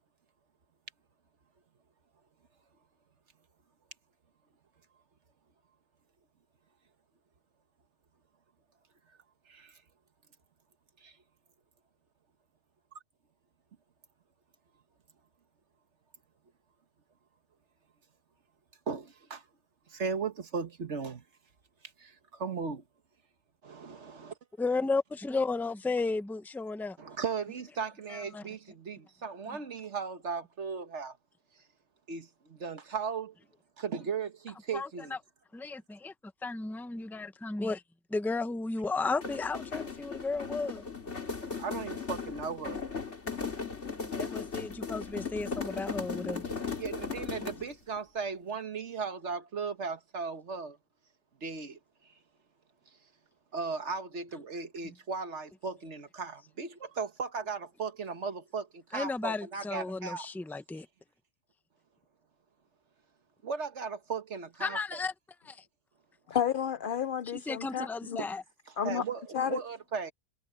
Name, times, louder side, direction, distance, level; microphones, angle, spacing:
voice 1, 18.9-19.4 19.9-21.2 22.0-22.8 23.6-24.3 27.0-31.2 32.1-33.3 33.8-35.1 41.6-42.8 46.7-50.8 51.4-51.8 53.5-60.3 63.4-65.0 68.2-68.3 68.8-70.1, right 5 dB, 50° right, 1.5 m, -37 dB
voice 2, 24.6-27.0 28.1-28.5 29.5-29.6 34.7-35.2 35.5-36.1 36.4-37.8 38.1-40.8 44.3-46.5 58.9-60.9 64.6-65.1 65.4-65.6 67.3-68.4, left 3 dB, ahead, 0.7 m, -34 dB
sound 1, 39.1-47.8, left 5 dB, 50° left, 3.3 m, -37 dB
voice 3, 66.3-68.2 68.8-69.0 69.3-69.6, left 9 dB, 70° left, 0.5 m, -31 dB
omnidirectional pair, 1.5 m